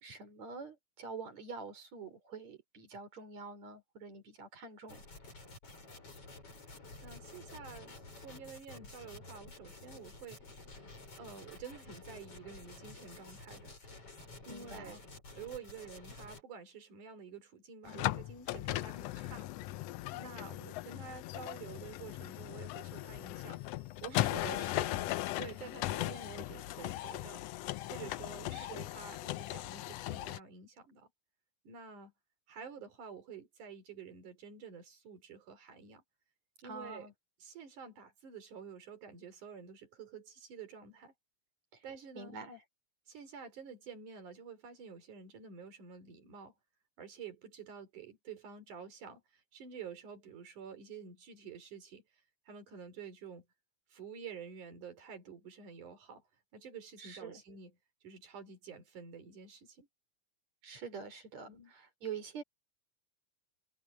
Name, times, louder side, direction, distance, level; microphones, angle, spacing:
voice 1, 0.0-5.0 14.5-15.0 24.1-25.0 28.5-28.8 36.6-37.1 42.2-42.6 57.0-57.4 60.6-62.4, right 5 dB, 60° right, 5.8 m, -46 dB
sound 1, 4.9-16.4, left 3 dB, 50° left, 7.4 m, -51 dB
voice 2, 7.0-13.8 14.5-15.0 15.4-19.5 20.1-23.6 24.0-24.9 25.4-27.5 27.9-31.1 31.7-32.1 32.5-36.0 36.6-37.1 37.4-41.1 41.8-42.4 43.1-46.5 47.0-52.0 52.5-53.5 53.9-56.2 56.5-57.8 58.0-59.9 61.5-61.7, right 6 dB, 80° right, 5.2 m, -49 dB
sound 2, 17.9-30.4, left 16 dB, 80° left, 1.4 m, -38 dB
omnidirectional pair, 3.5 m